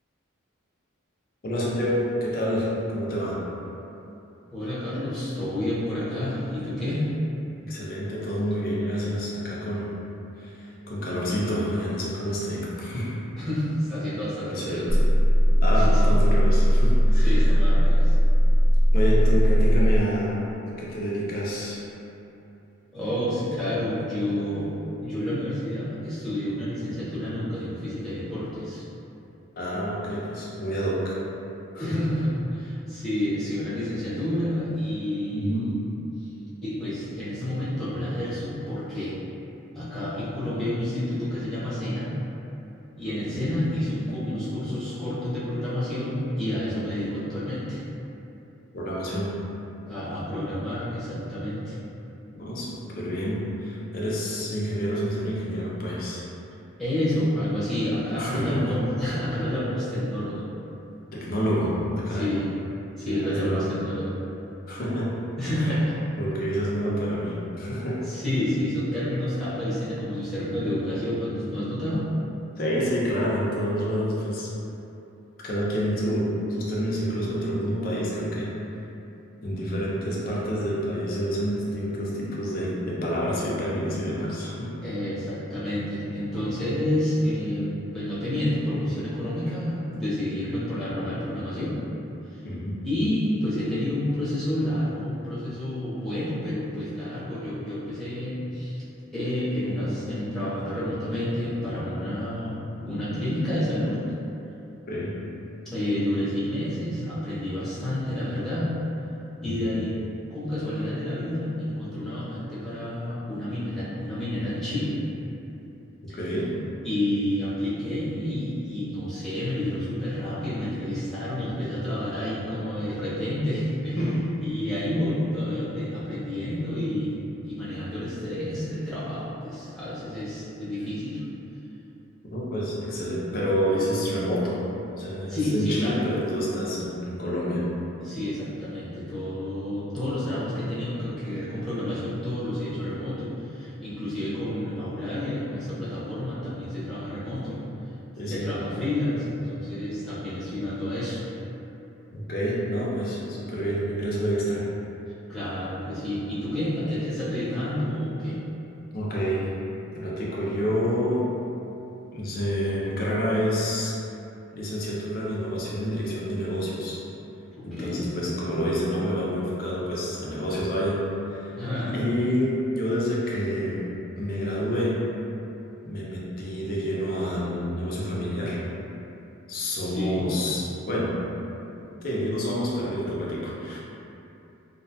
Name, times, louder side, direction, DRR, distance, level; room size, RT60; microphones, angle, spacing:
voice 1, 1.4-3.4 7.6-9.9 10.4-13.2 14.4-14.9 15.6-17.5 18.9-20.4 20.7-21.8 29.6-31.2 31.7-31.9 35.3-35.7 43.3-43.4 48.7-49.3 52.3-56.2 58.2-58.7 61.1-62.3 63.1-63.7 64.7-65.1 65.6-65.7 66.2-68.0 72.6-74.5 75.4-78.5 79.4-84.7 92.4-92.8 104.9-105.1 109.4-109.7 116.1-116.5 124.0-124.2 132.3-134.6 134.9-137.6 148.2-148.5 152.1-154.7 158.9-159.5 159.9-161.3 162.1-164.0 164.5-167.0 167.6-171.0 171.3-171.5 171.9-173.8 174.2-175.0 175.8-178.6 179.5-181.1 182.0-183.8, equal, 45° left, -5 dB, 0.4 m, -28 dB
voice 2, 4.5-7.1 13.4-15.0 15.7-16.1 17.1-18.1 22.9-24.7 25.0-28.8 31.8-35.8 36.2-36.3 36.6-39.2 39.7-42.1 43.0-47.8 49.9-51.8 56.8-60.5 62.1-62.5 63.0-64.2 65.4-66.0 68.0-72.1 84.8-91.8 92.3-92.4 92.8-98.8 99.1-102.6 102.8-104.0 105.6-108.8 109.4-109.9 110.3-115.0 116.1-116.2 116.8-124.0 124.4-127.1 127.4-131.2 135.3-136.0 138.0-147.6 148.3-151.2 155.3-158.4 167.6-168.1 171.6-172.1 179.8-180.3, left 1 dB, ahead, -13 dB, 0.6 m, -29 dB
sound 1, 14.9-20.0, equal, 50° right, 0.6 m, -17 dB
2.5 x 2.1 x 2.7 m, 2.9 s
head